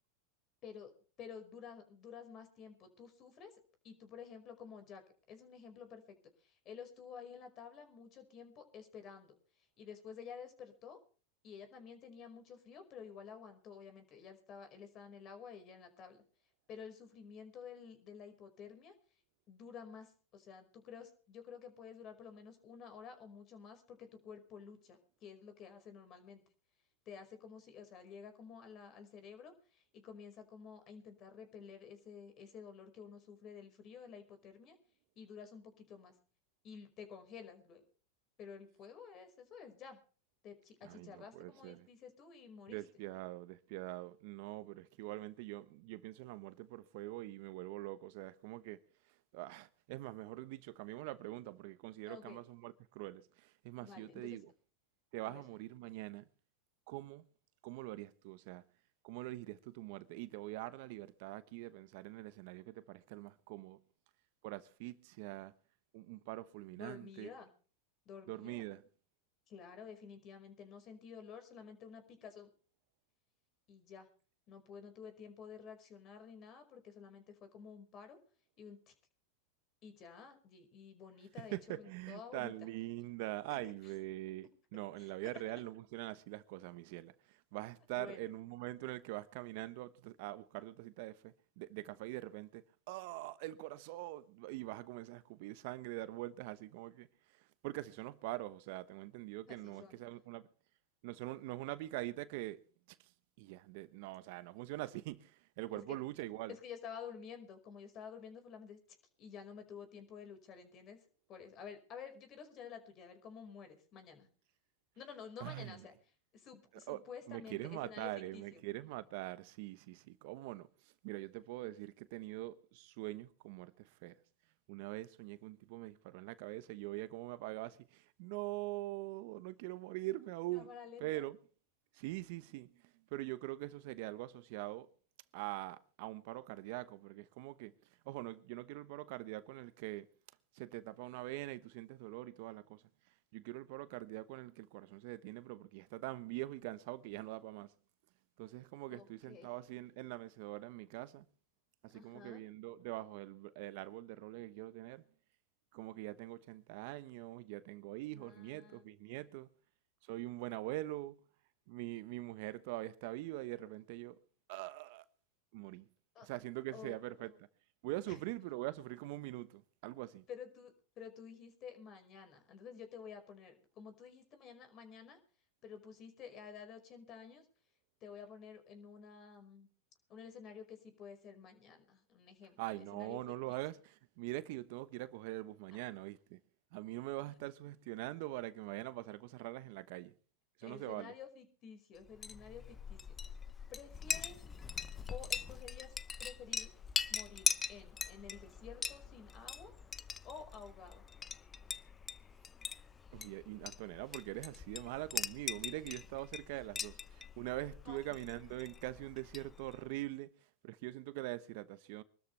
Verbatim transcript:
pero, pero dura, duras más tiempo. Tú sufres y tú, por ejemplo, como Jack, es un ejemplo perfecto. Él estuvo ahí en la tabla mucho tiempo esperando y después ella despertó y ella también tenía mucho frío, pero igual aguantó, obviamente. Ella estaba, él estaba en el agua y ella en la tabla. Pero el sufrimiento del, de la hipotermia dura más. O sea, tú crees, yo creo que puedes durar por lo menos una hora o mucho más porque tu cuerpo lucha, que es lo que hace normalmente. Te hace como si, o sea, llega como a la- al cerebro y comienza como a intentar repeler ese, ese dolor que uno sufre del frío, de la hipotermia, y duras un poquito más y te congelas luego. Pero el fuego es, eso es ya. Te chi- Ay, no achicharraste, puede como di- ser. dices tú, y moriste. Despiadado, despiadado. No, pero es que igualmente yo, yo pienso en la muerte por fuego y me vuelvo loco. O sea, es como que... ah, es más, mejor dicho, cambiemos la pregunta porque considero que Ok, ambas son muertes crueles. Es más, si yo vale. te Entonces, digo, te a vas a ver, morir mañana, ¿cómo, cómo lo harías tú? O sea, ¿cómo lo elegirías tú tu muerte? Y te voy a dar la libertad aquí de pensar en el escenario que te parezca el más cómodo. Por asfixia, un, un paro fulminante, dormida, dormida. dormida. Claro, definitivamente no sentí dolor, solamente una picazón y ya. No pude, no tuve tiempo de reaccionar ni nada porque solamente fue como un paro y un tic y ya, y, y bonita, de hecho, toda Tan bonita. linda. Ay, ve. No, en la vida real no funcionan así las cosas, mi ciela. Vas a estar Bueno, en un momento en el que vas caminando a, tu ta- a buscar tu tacita de, fe- de, de café y de repente, ¡ah! El corazón. Y vas a comenzar a escupir sangre y dar vueltas así como que... Porque así son los paros. O sea, tengo entendido que así no es que son. sea una... No, son un- no es una picadita que... Y ya. de- no, o sea, no funciona así. El Es cuerpo que, lucha es igual. que yo estaba durmiendo, como yo estaba durmiendo solamente tic, y ya no me tuvo tiempo de luchar, ¿entiendes? Por eso. A ver, a ver, yo quiero escuchar de la tuya, a ver cómo mueres mañana. No, no, no, no mañana, o sea, Ay. sup- Oh, me quieres supuestamente, escenario matar, eh, me ficticio. quieres matar. Sí, sí, sí, cómo no. Mira, yo te puedo decir que he tenido sueños con muertes feas. Una vez soñé que un tipo me disparó en la cabeza y yo veía cómo me apagaba así. No, no quiero morirme aún. Cámara lenta. Pero, sí, sí, sí. Pero yo creo que eso sería algo asociado a, a un paro cardíaco, porque es como que, ojo, no, yo no quiero el paro cardíaco en el que se te tapa una vena y tú sientes dolor y toda la cosa. Yo quiero el paro cardíaco en el que el corazón se detiene, pero porque ya está tan viejo y cansado que ya no da para más. Entonces es como que estoy Ok. sentado así en, en la mecedora en mi casa, así como que Ajá. viendo debajo del el árbol de roble que quiero tener, como que ya tengo ochenta años, ya tengo hijos, nietos, Ah, bisnietos, soy un buen abuelo, mi, mi mujer todavía está viva y de repente yo ¡ah! Morí. O ah, sea, siento que sea oh. perfecta. Voy a sufrir, pero voy a sufrir como un minuto, algo así. Pero tú, pero tú dijiste mañana. Entonces yo te voy a poner, como tú dijiste mañana, mañana, pero pusiste a edad de ochenta años, te voy a poner en una, mm, un escenario que sí puede ser mañana. Un ejemplo, un Ay, escenario no, no lo ficticio. hagas. Mira que yo tengo que ir a coger el bus mañana, ¿viste? A mí no me vas a estar sugestionando para que me vayan a pasar cosas raras en la calle. Eso no se vale. Escenario ficticio, escenario ficticio. ¿Prefieres o escogerías preferir morir en, en el desierto sin agua o ahogado? Y, y Antonella, ¿por qué eres así de mala conmigo? Mira que yo he estado cerca de las dos. Una vez estuve caminando en casi un desierto horrible, pero es que yo siento que la deshidratación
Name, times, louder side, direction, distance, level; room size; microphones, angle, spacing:
voice 1, 0.6-0.9 1.2-5.0 5.3-11.0 11.4-16.2 16.7-18.9 19.5-26.4 27.1-34.8 35.2-36.1 36.6-37.8 38.4-40.0 40.4-42.8 52.1-52.4 53.8-54.4 55.2-55.4 66.8-67.5 68.1-68.7 69.5-72.5 73.7-74.1 74.5-78.2 78.6-78.9 79.8-82.5 83.5-83.9 85.0-85.3 87.9-88.3 99.5-100.0 105.7-105.8 106.5-108.8 109.2-111.0 111.3-114.3 115.0-115.9 116.3-118.6 130.5-131.2 148.9-149.5 151.9-152.4 158.1-158.9 166.2-166.3 166.7-167.0 168.1-168.2 170.3-175.2 175.6-177.5 178.0-179.7 180.1-183.2 183.5-183.6 190.6-193.3 193.7-194.7 195.1-195.9 196.2-196.7 197.1-199.7 200.2-201.1 207.9-208.3, left 7 dB, 40° left, 5.1 m, -52 dB
voice 2, 40.8-41.9 42.7-48.8 49.3-54.5 55.1-56.2 56.9-57.3 57.6-58.6 59.0-63.8 64.4-65.5 65.9-67.3 68.3-68.8 81.5-97.1 97.4-100.5 101.0-102.6 103.4-106.5 115.4-115.8 116.9-120.7 121.0-124.2 124.7-130.7 131.0-131.4 131.9-132.8 133.1-134.9 135.3-137.7 138.0-140.1 140.5-142.8 143.3-147.7 148.4-151.2 151.8-155.0 155.7-159.5 160.0-161.2 161.7-164.2 164.5-165.0 165.5-165.9 166.2-167.3 167.8-170.3 182.6-186.4 186.7-190.1 190.6-191.1 203.1-210.3 210.6-212.0, right 18 dB, 60° right, 1.1 m, -43 dB
Chink clink, 192.0-209.9, left 6 dB, 25° left, 0.7 m, -42 dB
24.5 x 13.0 x 3.4 m
hypercardioid pair, 105°, 0 cm